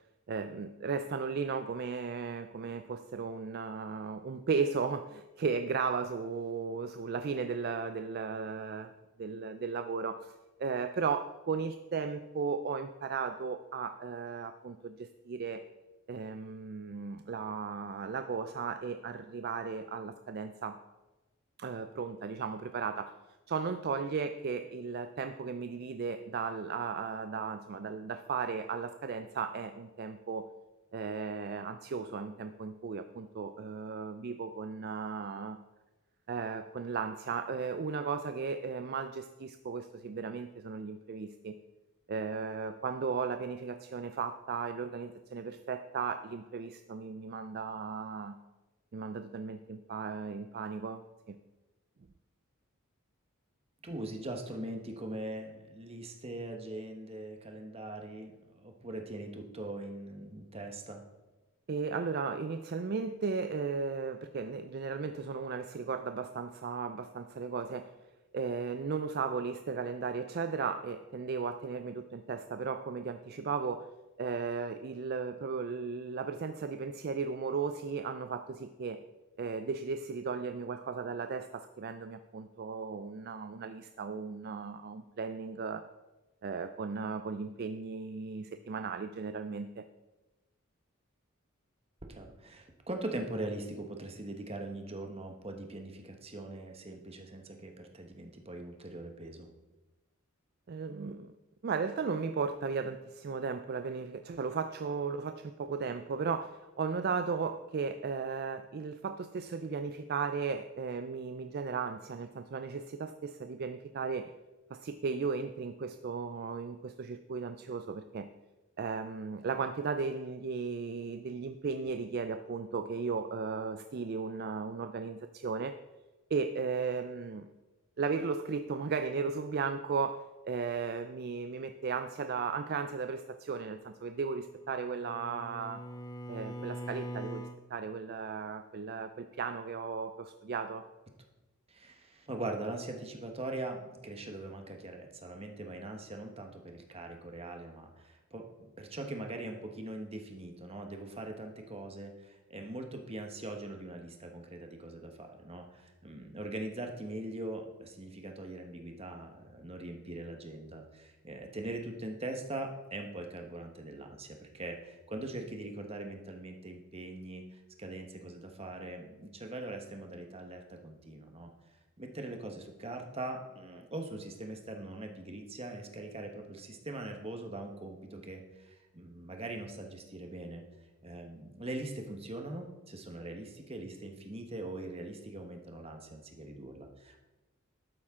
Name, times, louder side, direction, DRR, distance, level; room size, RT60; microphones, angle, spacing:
voice 1, 0.3-8.9 9.2-10.3 10.6-15.6 16.1-20.8 21.6-23.1 23.5-30.5 30.9-35.6 36.3-41.5 42.1-48.4 48.9-51.0 51.3-51.4 61.7-67.9 68.3-73.9 74.2-79.0 79.4-85.8 86.4-89.8 100.7-101.3 101.6-114.3 114.7-118.3 118.8-125.8 126.3-127.5 128.0-135.8 136.3-140.8, right 5 dB, 50° right, 10 dB, 0.4 m, -35 dB
voice 2, 53.8-61.0 92.1-99.5 141.7-171.5 172.0-180.6 181.0-187.2, right 2 dB, 30° right, 4 dB, 1.2 m, -42 dB
Bowed string instrument, 134.5-137.6, equal, 20° left, 0.5 m, -43 dB
12.0 x 8.6 x 3.7 m, 1.1 s
head